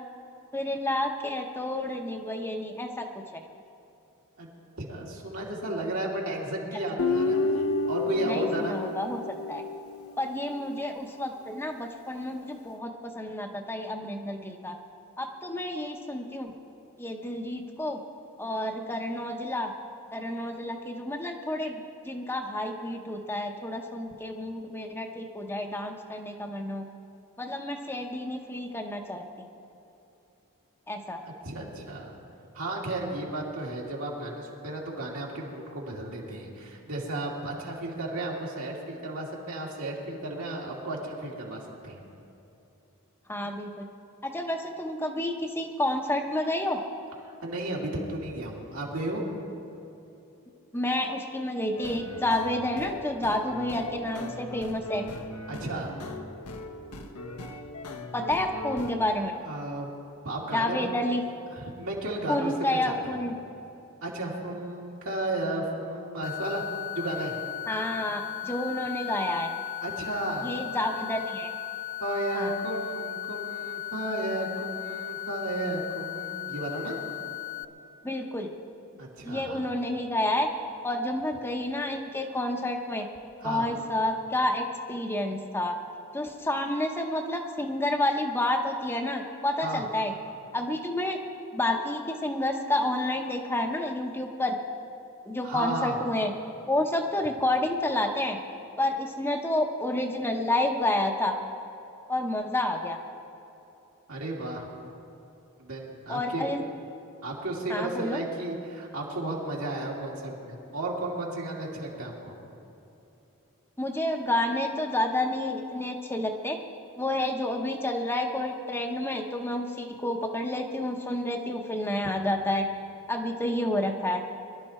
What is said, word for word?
फिर लाके तोड़ निभैया नहीं, ऐसा कुछ है। अच्छा, सुना जैसा लग रहा है बट एग्जैक्टली याद नहीं आ रहा है। और कोई नहीं और था ना? सुना होगा, हो सकता है। पर ये मुझे उस वक्त ना बचपन में मुझे बहुत पसंद आता था, ये अमरिंदर गिल का। अब तो मैं यही सुनती हूँ, ये दिलजीत को और करण औजला। करण औजला की जो मतलब थोड़े जिनका हाई बीट होता है, थोड़ा सुन के मूड मेरा ठीक हो जाए, डांस करने का मन हो, मतलब मैं सैड ही नहीं फील करना चाहती, ऐसा। अच्छा अच्छा। हाँ खैर ये बात तो है, जब आप गाने सुनते हैं ना तो गाने आपके मूड को बदल देते हैं। जैसे आप अच्छा फील कर रहे हैं आपको सैड फील करवा सकते हैं, आप सैड फील कर रहे हैं आपको अच्छा फील करवा सकते हैं। हाँ बिल्कुल। अच्छा वैसे तुम कभी किसी कॉन्सर्ट में गए हो? नहीं अभी तक तो नहीं गया हूँ, आप गए हो? मैं उसकी में गई थी, जावेद है ना जो जादू भैया के नाम से फेमस है। अच्छा। पता है आपको उनके बारे में? आ, आप जावेद अली। मैं क्यों गाना उससे पूछ सकता हूँ? अच्छा फोन का पास वाला जो गाना है। हाँ जो उन्होंने गाया है। अच्छा ये जावेद अली है। फाया कुम कुम फाया कुम फाया कुम, ये वाला ना? बिल्कुल। अच्छा ये उन्होंने ही गाया है। और जब मैं गई ना इनके कॉन्सर्ट में, भाई हाँ साहब क्या एक्सपीरियंस था। जो सामने से मतलब सिंगर वाली बात होती है ना, पता चलता हाँ। है। अभी जो मैं बाकी के सिंगर्स का ऑनलाइन देखा है ना यूट्यूब पर, जो कॉन्सर्ट हुए हाँ हैं, वो सब तो रिकॉर्डिंग चलाते हैं, पर इसने तो ओरिजिनल लाइव गाया था और मजा आ गया। अरे वाह। देन और आपके अ, आपके उससे हाँ पता चल रहा बोलो। है कि आपको बहुत मजा आया कॉन्सर्ट में। और कौन कौन से गाने अच्छे लगते हैं आपको? मुझे गाने तो ज्यादा नहीं इतने अच्छे लगते, वो है जो अभी चल रहा है कोई ट्रेंड में तो मैं उसी को पकड़ लेती हूँ, सुन लेती हूँ, फिर नया आ जाता है। अभी तो ये हो रखा है।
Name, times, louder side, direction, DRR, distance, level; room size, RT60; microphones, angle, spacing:
voice 1, 0.5-3.1 8.2-9.6 10.2-14.8 15.2-16.5 17.0-18.0 18.4-19.7 20.1-26.9 27.4-29.5 30.9-31.2 43.3-43.9 44.2-46.8 50.7-55.0 58.1-59.3 60.5-61.2 62.3-63.3 67.7-69.5 70.4-71.5 72.3-72.5 78.0-78.5 79.2-80.5 80.8-83.1 83.4-85.8 86.1-90.1 90.5-91.2 91.5-94.6 95.2-96.3 96.7-98.4 98.8-101.3 102.1-103.0 106.1-106.6 107.7-108.2 113.8-116.6 117.0-122.7 123.1-124.2, left 1 dB, 10° left, 2 dB, 0.8 m, -29 dB
voice 2, 4.8-8.8 31.2-32.1 32.5-42.0 47.2-49.2 55.5-55.9 59.4-59.9 60.2-60.8 61.5-62.5 62.8-63.2 64.0-66.6 66.9-67.3 69.8-70.5 72.0-77.0 79.0-79.6 83.4-83.7 89.6-89.8 95.4-96.0 104.1-104.7 105.6-106.5 107.2-112.3, right 2 dB, 70° right, -3 dB, 2.8 m, -33 dB
Guitar, 7.0-10.3, left 3 dB, 70° left, 0.8 m, -29 dB
sound 1, 51.8-58.9, left 2 dB, 90° left, 1.2 m, -40 dB
sound 2, 66.2-77.6, left 14 dB, 35° left, 0.3 m, -36 dB
22.5 x 12.0 x 4.4 m, 2.9 s
head